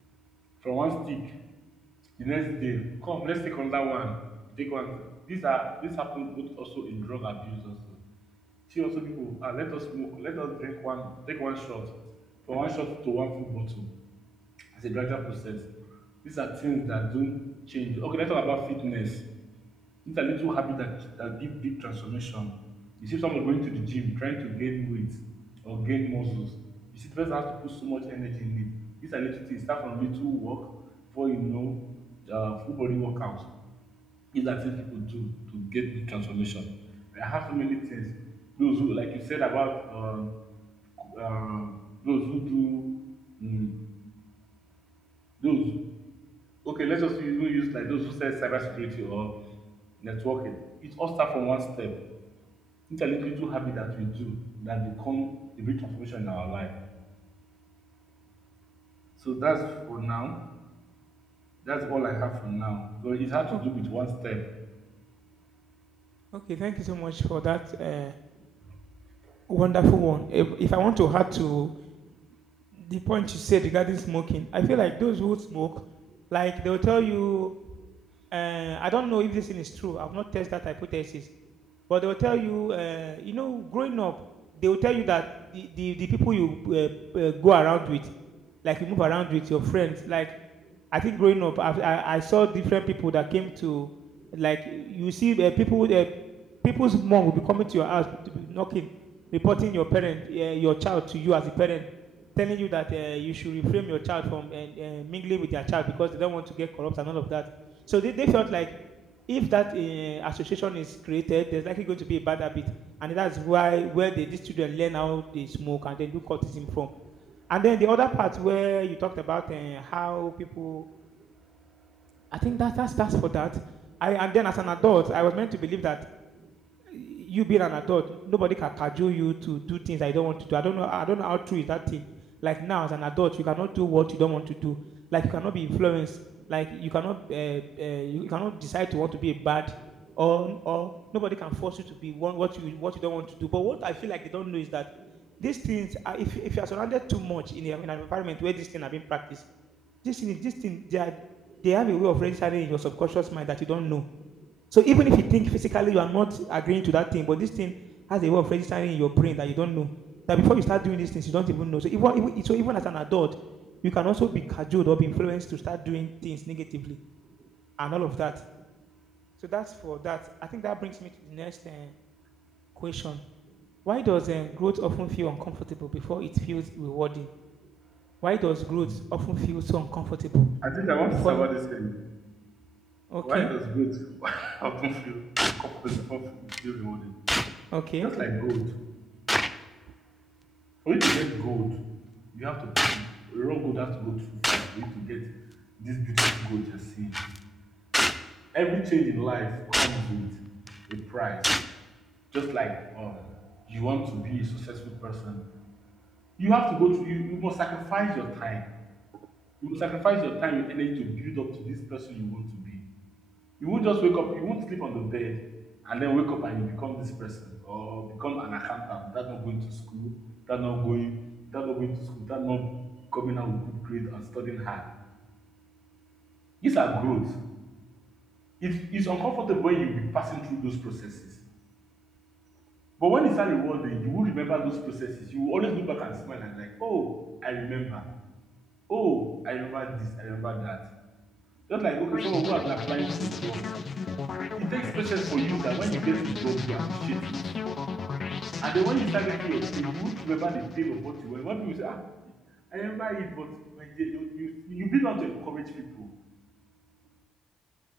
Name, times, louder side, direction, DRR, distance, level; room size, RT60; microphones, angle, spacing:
voice 1, 0.6-1.4 2.2-4.2 4.6-8.0 8.7-11.9 12.5-13.9 14.6-15.6 15.9-17.4 17.7-19.2 20.1-22.5 23.0-25.2 25.6-26.5 26.9-28.7 29.0-30.7 31.1-31.8 32.2-33.5 34.3-36.7 37.1-38.2 38.5-40.3 41.0-42.9 43.4-43.8 45.4-45.8 46.6-49.4 50.0-51.9 52.9-55.3 55.6-56.8 59.2-60.4 61.6-64.5 68.6-68.8 69.2-69.4 94.2-94.4 99.3-99.4 103.5-103.6 126.4-126.5 134.8-134.9 138.1-138.3 140.1-140.2 143.0-143.1 144.9-145.1 149.0-149.1 151.6-151.7 165.9-166.0 166.6-166.7 167.4-167.5 175.8-175.9 178.8-179.0 180.6-182.0 183.2-187.1 188.0-188.8 190.9-191.8 192.3-195.3 195.8-197.2 198.5-200.4 200.9-201.5 202.3-205.5 206.4-208.7 209.6-212.8 213.6-215.4 215.8-220.2 220.5-221.2 221.5-222.7 223.1-224.9 226.6-227.4 228.6-231.3 233.0-237.1 237.4-238.1 238.9-240.8 241.7-243.7 244.6-247.4 248.6-252.0 252.7-256.1, right 4 dB, 45° right, 5 dB, 1.9 m, -30 dB
voice 2, 66.3-68.1 69.5-71.7 72.8-75.7 76.3-77.5 78.3-81.3 81.9-84.1 84.6-85.2 85.5-88.0 88.6-90.3 90.9-93.9 94.3-96.1 96.6-98.9 99.3-101.8 102.4-107.4 107.9-108.7 109.3-112.6 113.0-116.9 117.5-120.8 122.3-123.6 124.0-126.0 126.9-132.0 132.4-134.8 135.1-136.2 136.5-139.7 140.2-144.8 145.4-149.4 150.0-151.2 151.6-154.0 154.7-157.7 158.1-159.9 160.3-163.3 163.8-167.0 167.8-168.3 169.4-170.2 170.5-171.9 172.8-173.2 173.9-177.3 178.2-180.5 181.1-181.5 183.1-183.5 185.9-186.0 187.7-188.1, right 9 dB, 70° right, 9 dB, 0.5 m, -26 dB
sound 1, 185.4-185.6 186.5-186.6 187.3-187.5 188.5-188.6 189.3-189.5 191.0-191.3 192.8-193.0 194.4-194.7 196.2-196.4 197.1-197.4 197.9-198.2 199.7-199.9 200.7-200.9 201.4-201.7 202.3-202.5, equal, ahead, 0.7 m, -25 dB
sound 2, 242.1-251.2, left 5 dB, 45° left, 0.8 m, -34 dB
19.0 x 7.7 x 7.3 m, 1.2 s
cardioid pair, 90°, 0 cm